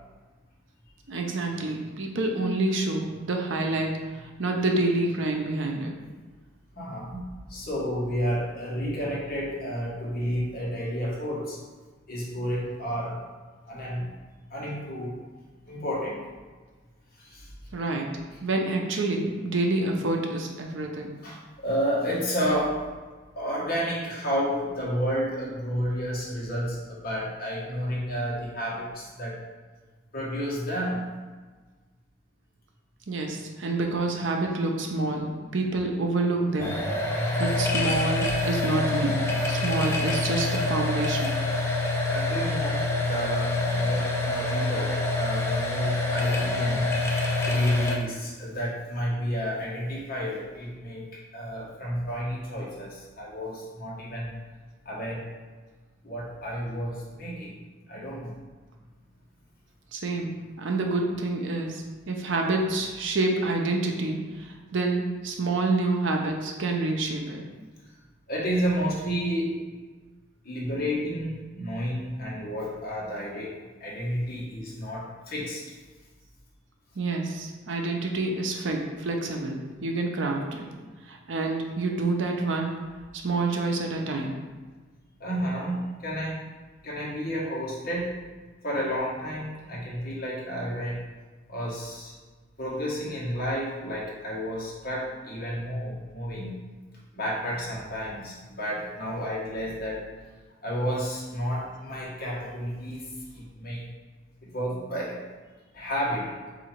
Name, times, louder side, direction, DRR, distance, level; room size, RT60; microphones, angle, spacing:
voice 1, 1.1-5.9 17.7-18.1 18.4-21.1 33.1-36.8 37.4-39.2 39.5-41.3 59.9-67.4 77.0-80.7 81.1-82.7 83.2-84.3, right 2 dB, 65° right, 2 dB, 0.6 m, -28 dB
voice 2, 6.7-7.2 7.5-11.6 12.1-13.2 13.7-14.1 14.5-15.2 15.7-16.2 17.1-17.5 21.2-22.9 23.4-29.4 30.1-31.1 42.1-47.0 47.5-54.4 54.8-55.3 56.0-57.5 57.9-58.3 68.3-69.6 70.4-73.5 73.8-75.7 85.2-86.4 86.8-88.2 88.6-91.0 91.5-92.1 92.6-96.6 97.1-100.1 100.6-103.1 103.3-103.9 104.4-105.2 105.7-106.3, equal, 50° left, -6 dB, 1.2 m, -31 dB
sound 1, 36.6-48.0, left 2 dB, 15° left, 0.5 m, -26 dB
3.9 x 2.8 x 4.4 m, 1.4 s
head